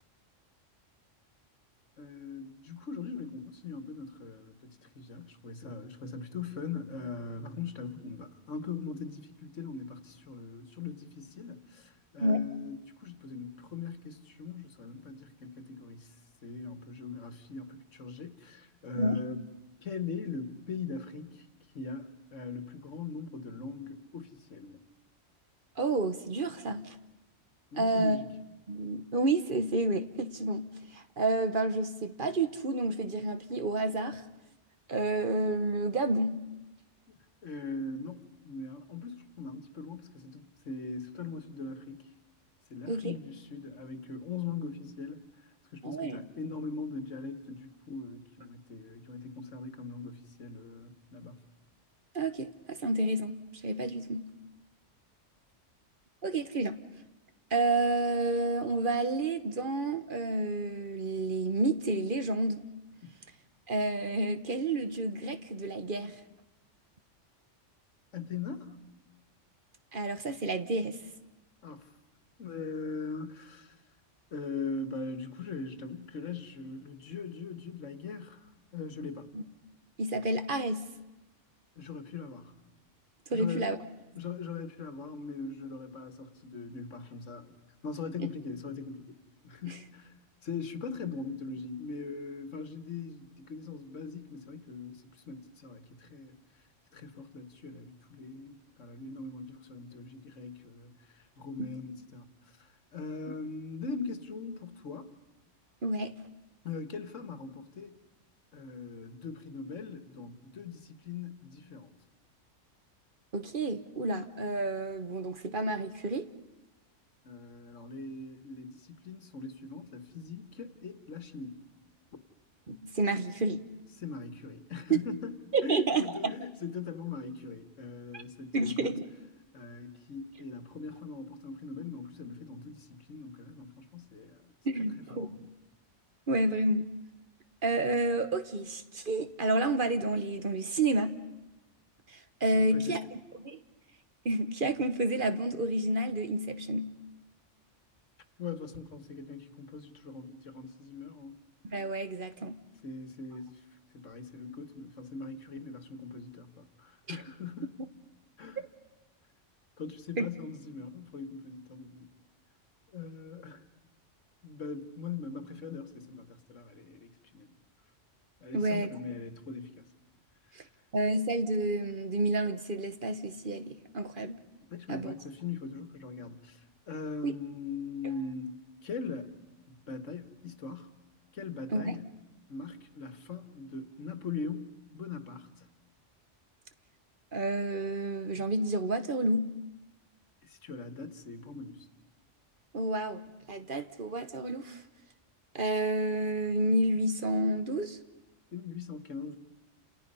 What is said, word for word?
Euh, du coup, aujourd'hui, je voulais qu'on continue un peu notre, euh, notre petite trivia. Je trouvais ça, je trouvais ça plutôt fun. Euh, par contre, je t'avoue qu'on va un peu augmenter de difficulté. Là, on est parti sur le, sur le difficile. Ouais. Euh, du coup, je vais te poser une première question. Je ne saurais même pas dire quelle catégorie c'est, un peu géographie, un peu culture G. Ouais. Euh, Quel est le pays d'Afrique qui a euh, le plus grand nombre de langues officielles? Oh, c'est dur ça. Oui, c'est Euh, logique. oui, c'est, c'est, oui, effectivement. Euh, ben, je sais pas du tout, donc je vais dire un pays au hasard. Euh, le Gabon. Euh, non, mais euh, en plus, je trouve qu'on est un petit peu loin parce que c'est tout- c'est c'est totalement au sud de l'Afrique. C'est Ok. l'Afrique du Sud avec euh, onze langues officielles. Parce que je pense que tu Ouais. as énormément de dialectes du coup euh, qui ont été, euh, qui ont été conservés comme langue officielle euh, là-bas. Ah, ok, ah, c'est intéressant. Je savais pas du tout. Ok, très bien. Euh, on va aller dans euh, les mythes et les légendes. Euh, quel est le dieu grec de la guerre? Athéna? Alors ça, c'est la déesse. Ah, pff. Euh, euh, bah, du coup, je, je t'avoue que là, je- le dieu, dieu, dieu de la guerre, euh, je l'ai pas. Il s'appelle Arès. J'aurais pu l'avoir. T'aurais pu J'aurais, l'avoir. j'aurais, j'aurais pu l'avoir, mais je l'aurais pas sorti de nulle part comme ça. Non, ça aurait été compliqué, ça aurait été compliqué. C'est, je suis pas très bon en mythologie, mais euh, enfin, j'ai des, des connaissances basiques, mais c'est vrai que c'est plus ma petite sœur là, qui est très, qui est très forte là-dessus. Elle a lu tous les, enfin, elle a lu énormément de livres sur la mythologie grecque, euh, romaine, et cetera. Euh, deuxième question pour toi. Ouais. Euh, quelle femme a remporté euh, deux prix Nobel dans deux disciplines différentes? Ok, oula. Euh, bon, donc c'est pas Marie Curie. Euh, alors, les, les disciplines sont les suivantes, la physique et la chimie. C'est Marie Curie. C'est Marie Curie. C'est to- c'est totalement Marie Curie. Euh, cette Ok. enseignante euh, qui est la première femme à remporter un prix Nobel, mais en plus, elle le fait dans deux disciplines. Donc, euh, non, franchement, c'est euh, c'est très, très fort, hein. Ouais, vraiment. Euh, ok. Qui... Alors là, on va aller dans les... dans le cinéma. Euh, qui a... Vas-y. qui a composé la bande originale de Inception? Ouais, de toute façon, quand c'est quelqu'un qui compose, j'ai toujours envie de dire Hans Zimmer, hein. Bah ouais, exactement. C'est c'est- c'est pareil, c'est le GOAT, mais- enfin, c'est Marie Curie, mais version compositeur, quoi. Quand tu sais pas, c'est Hans Zimmer pour les compositeurs de musique. Euh, bah, moi, ma, ma préférée d'ailleurs, c'est celle d'Interstellar, elle est, elle est exceptionnelle. Elle est simple, mais Ouais. elle est trop efficace. Euh, celle de, de Milan, l'Odyssée de l'espace aussi, elle est incroyable. C'est vrai que je me Ah rappelle bon? de ce film, il faut toujours que je le regarde. Oui. Euh, Quelle bataille, histoire, quelle bataille Ouais. marque la fin de Napoléon Bonaparte? Euh, j'ai envie de dire Waterloo. Et si tu as la date, c'est point bonus. Waouh, la date au Waterloo. Euh, mille huit cent douze. C'est mille huit cent quinze.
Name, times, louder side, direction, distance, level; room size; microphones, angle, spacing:
voice 1, 2.0-16.1 16.4-19.5 19.8-21.5 21.7-24.8 27.7-28.3 37.4-42.1 42.7-51.4 68.1-68.8 71.6-71.9 72.4-73.8 74.3-79.3 81.8-82.5 83.3-83.7 84.2-87.5 87.8-89.2 89.4-90.1 90.4-96.4 96.9-105.1 106.6-107.9 108.5-111.9 117.2-121.6 124.0-125.3 125.6-129.0 129.5-134.4 134.8-135.4 142.5-143.0 148.4-151.4 152.8-153.6 153.9-157.8 158.4-158.6 159.8-162.1 162.9-163.6 164.4-167.6 168.4-169.9 174.7-179.4 179.7-180.9 181.3-182.1 182.5-185.7 190.4-191.9 198.5-199.4, left 4 dB, 90° left, 1.8 m, -41 dB
voice 2, 12.2-12.5 19.0-19.2 25.8-27.0 27.8-28.2 28.7-34.2 34.9-36.4 42.9-43.1 45.8-46.2 52.1-53.4 53.6-54.3 56.2-56.8 57.5-62.6 63.7-66.1 69.9-71.0 79.3-79.4 80.0-80.9 83.3-83.8 101.6-101.7 105.8-106.1 113.3-116.3 122.7-123.6 124.9-125.0 125.5-126.3 128.5-129.0 134.6-135.5 136.3-136.9 137.6-141.2 142.1-143.0 143.4-143.6 144.2-146.9 151.6-152.6 157.1-157.2 160.2-160.3 168.5-168.9 170.5-170.6 170.9-174.4 174.9-175.1 177.2-177.3 181.7-182.0 187.3-189.5 192.7-193.2 193.5-194.8 195.5-198.0, right 2 dB, 45° right, 1.3 m, -30 dB
30.0 x 28.0 x 5.5 m
omnidirectional pair, 1.3 m